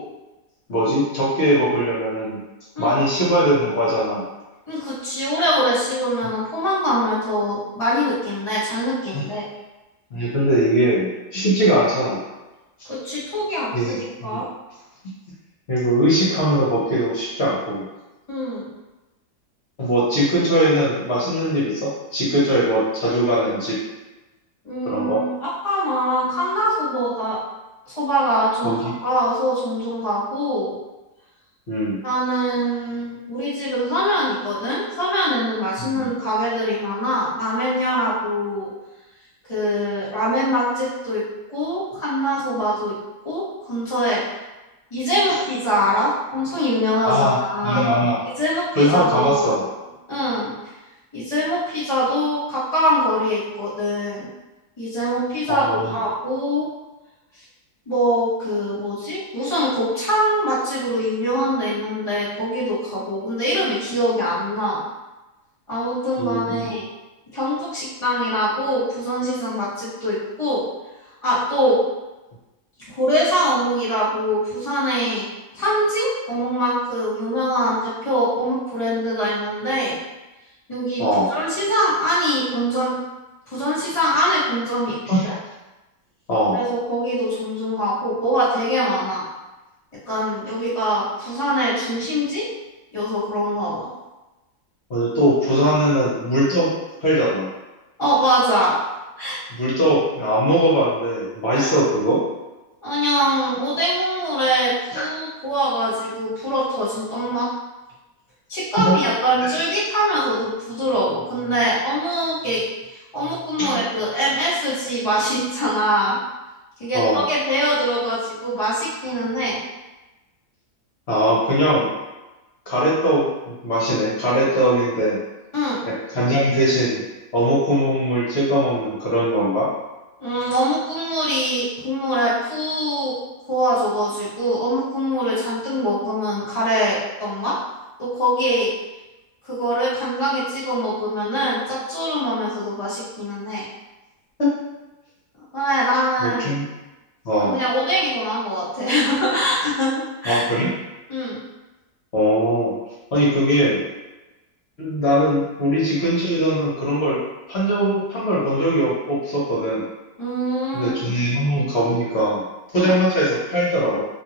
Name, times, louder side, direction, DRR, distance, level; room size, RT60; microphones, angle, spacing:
voice 1, 0.7-2.4 2.8-4.2 9.1-9.2 10.1-12.2 13.7-14.0 14.3-14.4 15.0-15.1 15.7-17.8 19.8-23.8 24.9-25.2 28.6-28.9 31.7-32.0 35.8-36.1 47.0-47.4 47.6-48.2 48.8-49.6 55.5-55.9 66.2-66.8 81.0-81.3 85.1-85.3 86.3-86.6 94.9-96.7 97.0-97.5 99.5-102.2 104.9-105.1 108.8-108.9 109.4-109.5 113.6-113.8 116.9-117.2 121.1-121.9 122.7-125.2 125.9-127.0 127.3-129.7 144.4-144.5 146.2-146.6 147.2-147.6 150.2-150.7 152.1-152.8 153.1-153.8 154.8-157.2 157.5-159.9 160.7-162.5 162.7-164.0, equal, 50° left, -7 dB, 0.9 m, -20 dB
voice 2, 4.7-9.4 12.8-14.5 18.3-18.7 24.6-27.4 27.9-30.7 32.0-38.7 39.5-41.2 41.5-42.9 43.2-44.2 44.9-47.9 48.4-49.6 50.1-50.5 51.1-54.3 54.8-56.7 57.3-57.4 57.8-64.8 65.7-66.9 67.3-70.6 71.2-71.8 72.9-75.2 75.5-80.0 80.7-82.9 83.5-85.3 86.5-89.2 90.1-92.4 92.9-93.9 98.0-98.7 99.2-99.4 101.5-101.7 102.8-107.5 108.5-116.2 116.8-119.6 125.5-125.8 130.2-133.1 133.5-137.5 138.0-138.7 139.4-143.6 145.5-146.5 147.4-149.9 150.2-150.4 151.1-151.4 160.2-161.2 162.8-162.9, equal, 25° left, -11 dB, 1.1 m, -23 dB
2.7 x 2.4 x 2.9 m, 1.1 s
omnidirectional pair, 1.7 m